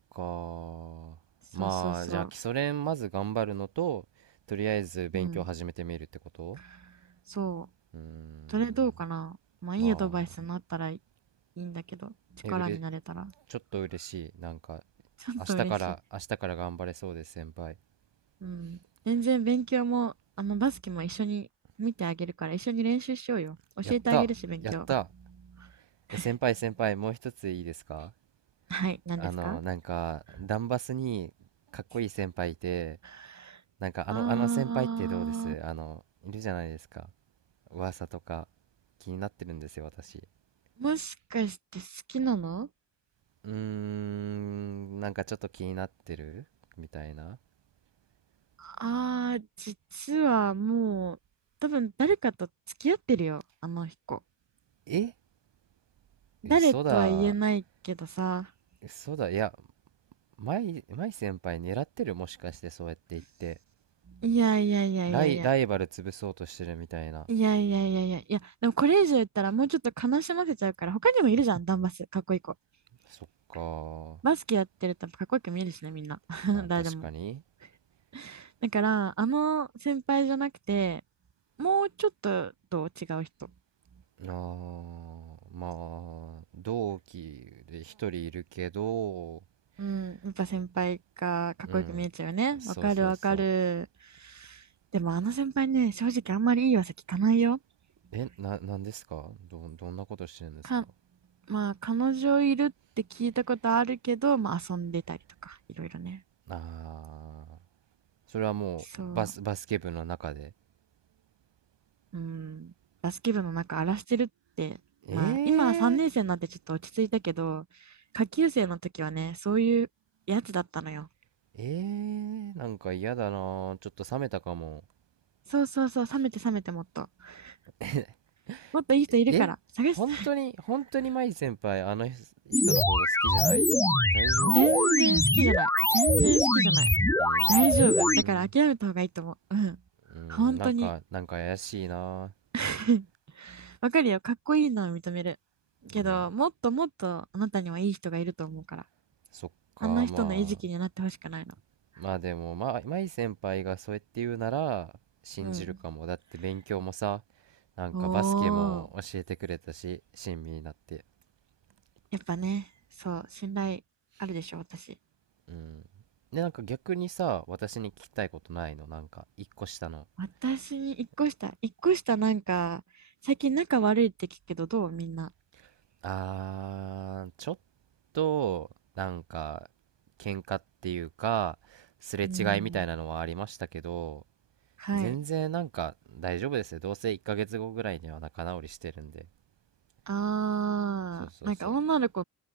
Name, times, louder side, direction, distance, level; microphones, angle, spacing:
voice 1, 0.1-1.1 1.5-4.0 4.5-6.1 6.4-6.6 7.9-8.6 9.8-10.2 12.4-12.8 13.5-14.8 15.4-17.7 23.8-24.3 24.6-25.1 26.1-28.1 29.2-31.3 31.7-33.0 33.8-37.1 37.7-38.4 39.0-40.2 43.4-46.4 46.8-47.4 54.9-55.1 56.4-57.3 58.8-59.5 60.4-63.5 65.1-67.3 73.1-73.2 73.5-74.2 76.5-77.4 84.2-89.4 89.8-90.1 91.6-92.0 92.6-93.4 98.1-100.7 106.5-107.5 108.3-108.8 109.1-110.5 115.0-116.0 121.5-124.8 127.8-128.1 128.5-128.8 129.3-129.5 130.0-133.8 134.1-134.7 137.2-138.5 140.1-142.3 145.9-146.2 149.3-149.5 149.8-150.6 152.0-154.9 155.2-157.2 157.8-161.0 164.2-164.3 165.5-165.8 166.3-167.9 168.2-170.0 176.0-177.6 178.1-178.7 179.0-179.7 180.2-184.2 184.9-189.2 191.2-191.7, right 10 dB, 85° right, 5.0 m, -34 dB
voice 2, 1.6-2.3 5.1-5.4 6.6-6.7 7.3-7.7 8.5-9.4 9.6-11.0 11.6-12.1 12.5-13.3 15.2-15.7 18.4-18.8 19.1-21.5 21.8-24.9 26.1-26.3 28.7-29.6 33.3-33.6 34.1-35.5 40.8-42.7 48.6-51.2 51.6-52.5 52.8-54.2 56.4-58.5 64.2-65.5 67.3-72.4 74.2-77.1 78.1-81.0 81.6-83.3 89.8-93.9 94.2-94.6 94.9-97.6 100.6-100.8 101.5-102.7 103.0-105.2 105.4-106.2 109.0-109.3 112.1-112.7 113.0-114.3 114.6-114.8 115.1-117.6 118.1-119.9 120.3-121.1 125.5-127.5 128.7-129.5 129.8-130.3 134.5-136.9 137.5-139.8 140.3-140.9 142.5-143.0 143.4-145.4 145.9-148.8 149.8-151.4 155.4-155.8 157.9-158.9 162.1-162.6 163.0-163.8 164.2-164.9 170.2-172.8 173.2-175.3 182.2-182.6 184.8-185.1 190.1-192.2, right 6 dB, 40° right, 5.1 m, -28 dB
sound 1, 132.5-138.2, left 1 dB, 5° left, 2.8 m, -23 dB
wide cardioid pair, 180°, 42 cm